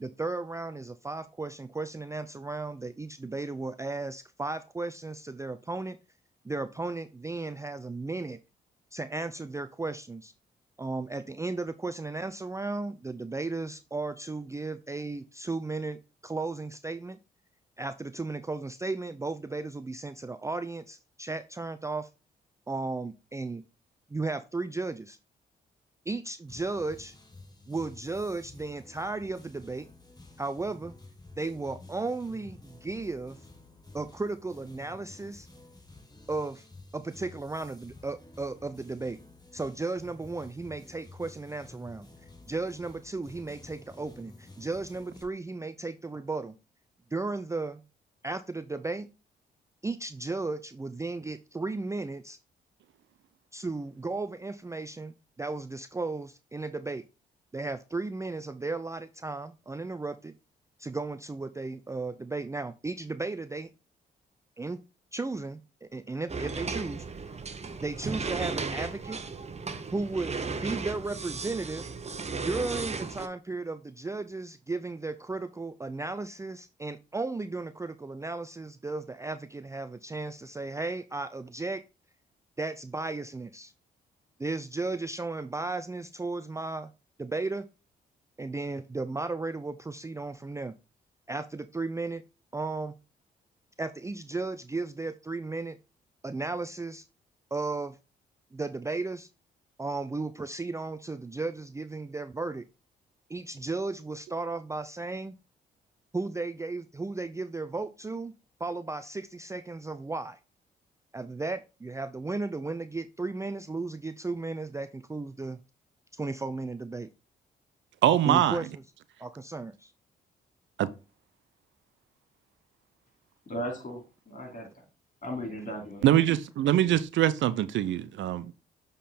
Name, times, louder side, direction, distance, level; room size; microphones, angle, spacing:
voice 1, 0.0-6.0 6.4-8.4 8.9-10.3 10.8-17.2 17.8-22.1 22.7-23.6 24.1-25.2 26.1-27.2 27.7-29.9 30.4-30.9 31.4-33.4 33.9-35.5 36.3-36.6 36.9-39.2 39.5-46.5 47.1-47.8 48.2-49.1 49.8-52.4 53.5-57.0 57.5-60.3 60.8-63.7 64.6-64.8 65.1-67.0 67.8-69.2 69.9-71.9 72.4-81.8 82.6-83.7 84.4-86.9 87.2-87.7 88.4-90.7 91.3-92.2 92.5-92.9 93.8-95.8 96.2-97.1 97.5-98.0 98.5-99.3 99.8-102.7 103.3-105.3 106.1-108.3 108.6-110.4 111.1-115.6 116.1-117.1 118.3-118.8 119.2-119.9, right 3 dB, 15° right, 0.4 m, -35 dB
sound 1, 26.5-45.2, left 2 dB, 20° left, 2.0 m, -51 dB
sound 2, 66.3-73.3, right 4 dB, 30° right, 1.0 m, -35 dB
voice 2, 118.0-118.6 120.8-120.9 126.0-128.5, right 12 dB, 70° right, 0.5 m, -23 dB
voice 3, 123.5-124.7 125.2-126.2, equal, 40° left, 4.0 m, -37 dB
7.1 x 3.8 x 4.2 m
hypercardioid pair, 50°, 20 cm